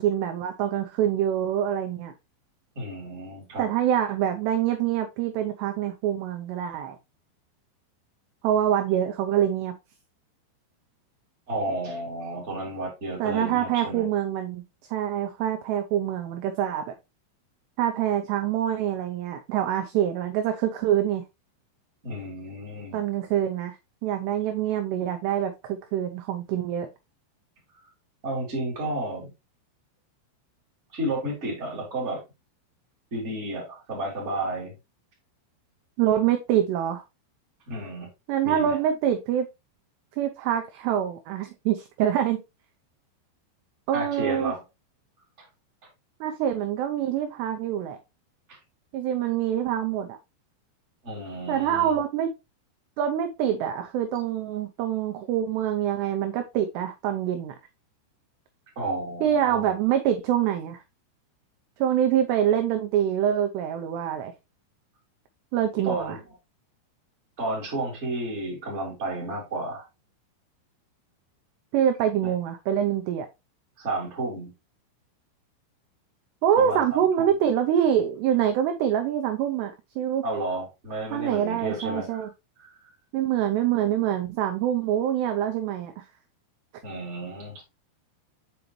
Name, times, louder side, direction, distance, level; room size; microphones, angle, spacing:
voice 1, 0.0-2.1 3.6-7.0 8.4-9.7 13.2-14.6 14.9-17.0 17.8-21.2 22.9-23.8 24.0-26.9 36.0-37.0 38.3-39.5 40.2-42.4 43.9-44.5 46.2-48.0 48.9-50.2 51.5-52.3 53.0-57.6 59.2-60.8 61.8-64.3 65.5-66.2 71.7-73.3 76.4-80.2 81.1-82.3 83.1-86.0, right 10 dB, 85° right, 2.4 m, -25 dB
voice 2, 2.7-3.7 11.5-14.1 22.0-23.0 28.2-29.3 30.9-32.2 33.1-34.7 37.7-38.1 38.4-38.8 43.9-44.6 45.4-45.5 48.5-48.6 51.0-52.0 58.7-59.7 65.8-66.2 67.4-69.9 72.2-72.3 73.8-74.5 76.6-77.3 80.2-82.3 82.6-82.7 86.8-87.6, right 1 dB, 20° right, 2.0 m, -32 dB
6.9 x 5.5 x 3.1 m
omnidirectional pair, 5.6 m